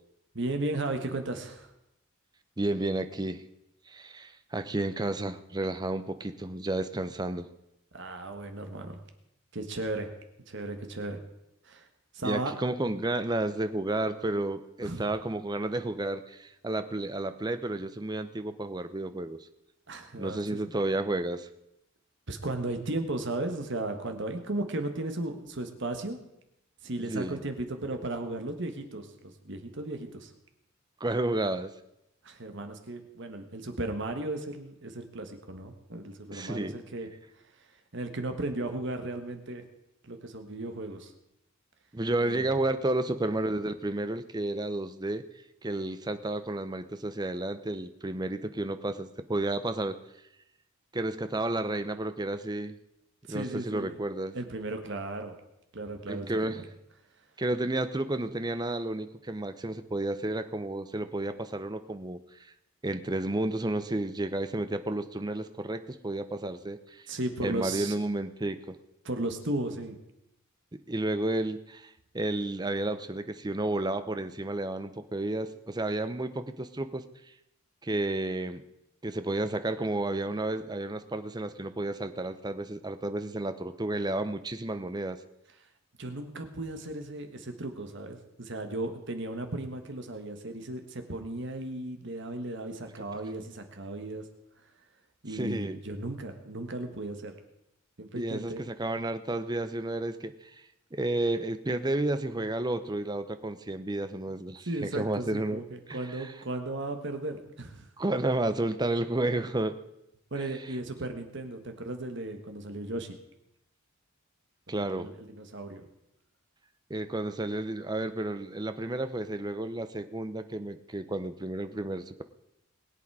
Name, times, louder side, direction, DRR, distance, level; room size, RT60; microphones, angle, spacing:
voice 1, 0.3-1.7 7.9-9.0 9.5-10.1 10.5-11.2 11.6-11.9 12.1-12.5 14.8-15.1 19.9-20.6 22.3-26.2 26.8-30.3 32.2-37.1 37.9-39.6 40.0-41.1 42.2-42.5 53.3-53.9 54.3-55.3 55.7-56.6 67.1-68.0 69.0-70.0 86.0-94.2 95.2-97.3 98.0-98.6 104.6-107.9 110.3-113.2 114.7-115.9, right 2 dB, 55° right, 6 dB, 1.6 m, -35 dB
voice 2, 2.6-3.4 3.9-7.5 12.2-19.5 20.2-21.5 27.0-27.4 31.0-31.7 36.3-36.8 41.9-45.2 45.6-50.0 50.9-52.8 53.3-54.3 56.1-56.6 57.4-62.2 62.8-67.1 67.4-68.8 70.7-77.0 77.8-78.6 79.0-85.2 95.3-95.8 98.2-100.3 100.9-105.6 105.9-106.3 108.0-109.8 114.7-115.1 116.9-122.2, right 2 dB, 20° right, 10 dB, 0.7 m, -31 dB
21.0 x 8.4 x 4.9 m, 0.84 s
head